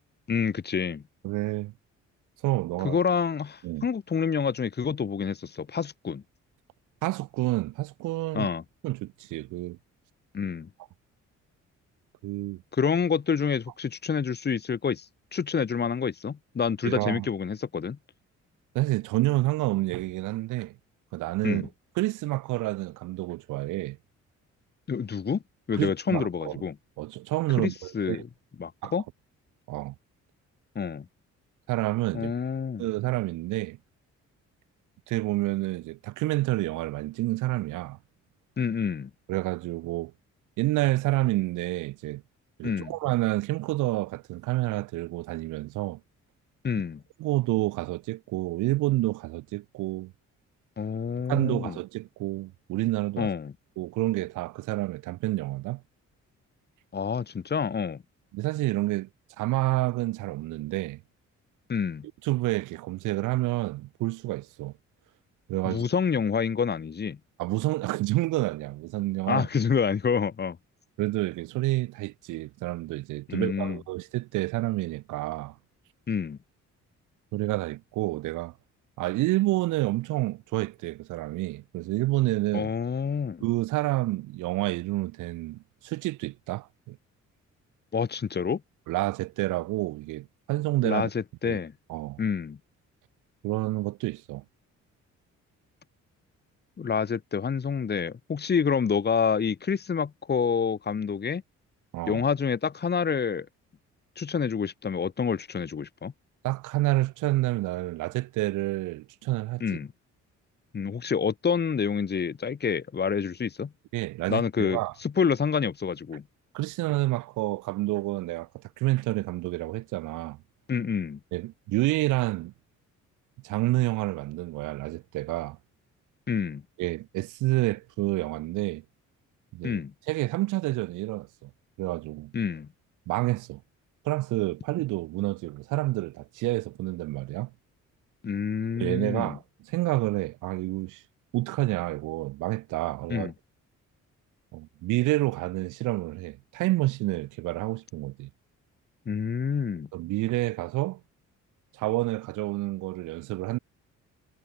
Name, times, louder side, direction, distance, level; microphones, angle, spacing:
voice 1, 0.3-1.0 2.8-6.2 8.3-8.6 10.3-10.7 12.7-15.0 15.3-18.0 21.4-21.7 24.9-25.4 25.7-26.7 27.6-28.3 28.6-29.0 30.7-31.1 32.1-32.8 38.6-39.1 42.6-42.9 46.6-47.0 50.8-51.8 53.2-53.5 56.9-58.0 61.7-62.0 65.6-67.2 69.3-70.6 73.3-73.8 76.1-76.4 82.5-83.4 87.9-88.6 90.8-91.7 92.2-92.6 96.8-101.4 102.1-103.5 104.2-106.1 109.6-109.9 110.7-113.7 114.3-116.2 120.7-121.2 126.3-126.6 129.6-129.9 132.3-132.7 138.2-139.4 143.1-143.3 149.1-149.9, left 6 dB, 35° left, 1.2 m, -28 dB
voice 2, 1.2-1.7 2.4-3.0 3.6-3.9 7.0-8.5 8.8-9.8 12.2-12.6 16.8-17.3 18.7-20.8 21.1-21.7 22.0-24.0 25.7-26.7 27.0-28.2 28.8-28.9 29.7-29.9 31.7-32.3 32.8-33.8 35.1-38.0 39.3-40.1 40.6-42.2 42.6-46.0 47.2-50.1 51.3-53.3 53.8-55.8 58.3-59.1 59.4-61.0 62.2-64.7 65.5-65.8 67.4-69.5 71.0-75.5 77.3-78.5 79.0-82.7 83.4-87.0 88.9-91.1 91.4-91.6 91.9-92.2 93.4-94.4 101.9-102.2 106.4-109.6 113.9-114.9 116.5-120.4 121.3-122.5 123.4-125.6 126.8-128.8 129.5-129.8 130.1-131.5 131.8-132.3 133.1-133.6 134.0-137.5 138.8-139.4 139.7-141.0 141.3-143.3 144.5-148.3 149.9-151.0 151.7-153.6, right 18 dB, 85° right, 0.6 m, -29 dB
cardioid pair, 90°, 30 cm